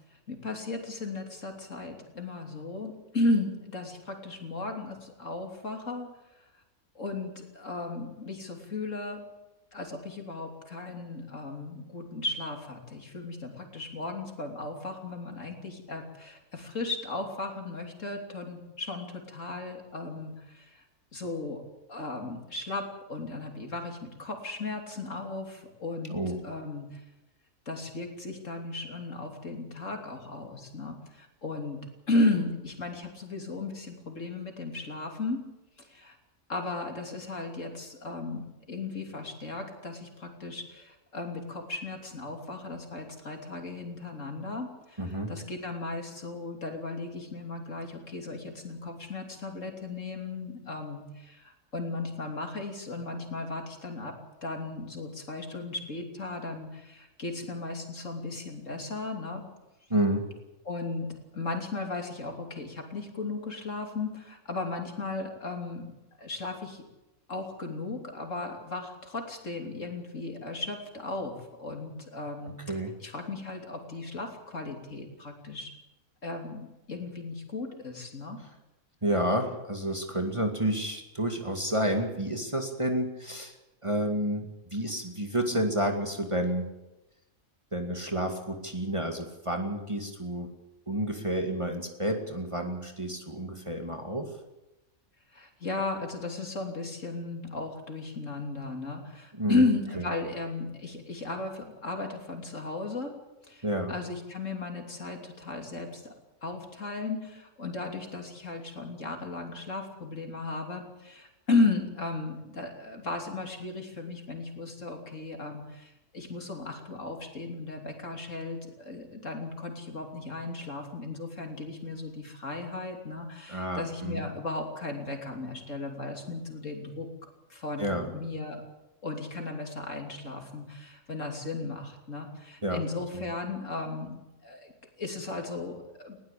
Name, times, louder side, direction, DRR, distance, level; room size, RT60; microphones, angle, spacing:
voice 1, 0.1-6.1 7.0-9.2 9.7-20.8 21.1-21.6 21.9-26.2 26.4-27.0 27.7-31.8 32.1-35.4 35.8-36.2 36.5-54.1 54.4-59.4 60.7-65.9 66.2-66.8 67.3-72.6 73.0-75.7 76.2-78.4 95.3-103.1 103.5-106.1 106.4-127.1 127.5-128.6 129.0-134.7 135.0-136.2, left 3 dB, 60° left, 3 dB, 3.5 m, -35 dB
voice 2, 45.0-45.3 59.9-60.3 72.7-72.9 79.0-83.5 83.8-86.6 87.7-90.5 90.9-94.4 99.3-99.6 100.0-100.1 103.6-104.0 123.5-124.2 127.8-128.1 132.6-132.8 133.1-133.2, right 1 dB, 20° right, 3 dB, 2.2 m, -30 dB
20.0 x 17.5 x 8.5 m, 0.99 s
omnidirectional pair, 1.5 m